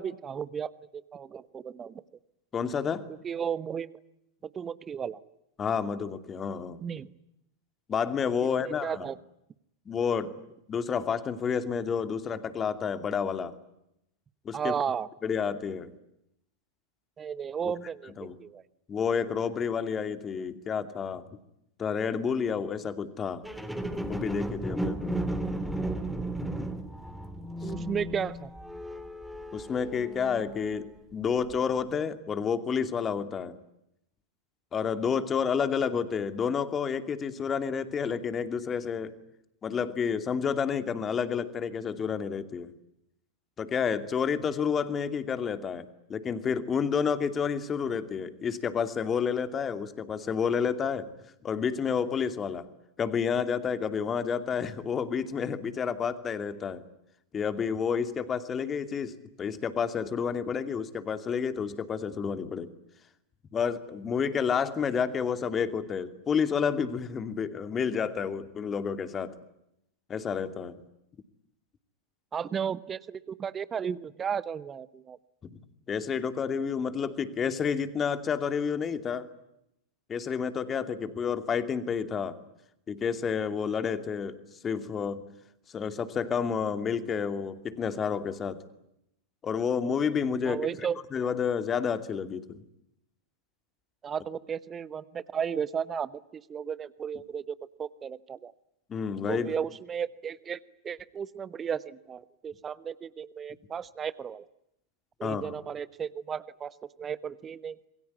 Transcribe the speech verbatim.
भी था, वो भी आपने देखा होगा, आपको बताऊंगा। कौन सा था? क्योंकि वो मुहिम मधुमक्खी वाला। हाँ मधुमक्खी, हाँ हाँ। नहीं बाद में वो है ना, वो दूसरा फास्ट एंड फ्यूरियस में जो दूसरा टकला आता है बड़ा वाला, उसके बढ़िया आती है। नहीं नहीं वो हमने नहीं देखी भाई। वो एक रॉबरी वाली आई थी, क्या था, तो रेड बुल या ऐसा कुछ था, वो भी देखी थी हमने। उसमें क्या था? उसमें कि क्या है कि दो चोर होते हैं और वो पुलिस वाला होता है, और दो चोर अलग अलग होते हैं, दोनों को एक ही चीज चुरानी रहती है, लेकिन एक दूसरे से मतलब कि समझौता नहीं करना, अलग अलग तरीके से चुरानी रहती है। तो क्या है, चोरी तो शुरुआत में एक ही कर लेता है, लेकिन फिर उन दोनों की चोरी शुरू रहती है, इसके पास से वो ले लेता है, उसके पास से वो ले लेता है, और बीच में वो पुलिस वाला कभी यहाँ जाता है कभी वहां जाता है, वो बीच में बेचारा भागता ही रहता है कि अभी वो इसके पास चली गई चीज तो इसके पास से छुड़वानी पड़ेगी, उसके पास चली गई तो उसके पास से छुड़वानी पड़ेगी। बस मूवी के लास्ट में जाके वो सब एक होते हैं, पुलिस वाला भी मिल जाता है उन लोगों के साथ, ऐसा रहता है। आपने वो केसरी टू का देखा रिव्यू, क्या चल रहा है अभी? केसरी टू का रिव्यू मतलब कि केसरी जितना अच्छा तो रिव्यू नहीं था। केसरी में तो क्या थे कि प्योर फाइटिंग पे ही था कि कैसे वो लड़े थे, सिर्फ सबसे कम मिलके वो कितने सारों के साथ, और वो मूवी भी मुझे तो ज्यादा अच्छी लगी थी। हाँ तो वो केसरी वन में था ही वैसा ना, बत्तीस लोगों ने पूरी अंग्रेजों को ठोक के रखा था। हम्म वही तो उसमें एक एक एक, एक उसमें बढ़िया सीन था कि सामने की टीम में एक था स्नाइपर वाला, इधर हमारे अक्षय कुमार के पास तो स्नाइपर थी नहीं,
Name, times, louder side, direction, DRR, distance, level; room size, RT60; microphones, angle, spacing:
voice 1, 0.0-1.9 3.2-3.9 4.5-5.2 6.8-7.1 8.6-9.2 14.5-15.1 17.2-18.6 27.6-28.5 72.3-75.2 90.5-91.0 94.0-98.5 99.3-104.5 105.2-107.8, right 7 dB, 20° right, 17 dB, 1.1 m, -34 dB
voice 2, 2.5-3.0 5.6-6.8 7.9-9.1 9.9-10.3 10.7-13.5 14.4-14.8 15.2-15.9 18.2-18.3 18.9-21.3 21.8-23.4 24.1-25.2 26.4-26.7 27.6-27.7 29.5-30.9 31.1-33.6 34.7-39.1 39.6-42.7 43.6-51.1 51.4-52.6 53.0-56.8 57.3-62.7 63.5-69.3 70.1-70.8 75.4-75.6 75.9-79.3 80.1-82.4 82.9-84.4 84.6-85.3 85.7-88.6 89.4-90.7 91.1-92.6 98.9-99.5 105.2-105.5, left 6 dB, 20° left, 10 dB, 2.6 m, -30 dB
sound 1, 23.4-30.9 31.5-31.6, right 1 dB, ahead, 3.0 m, -35 dB
27.0 x 22.5 x 9.6 m, 0.81 s
figure-of-eight pair, 90°, 0 cm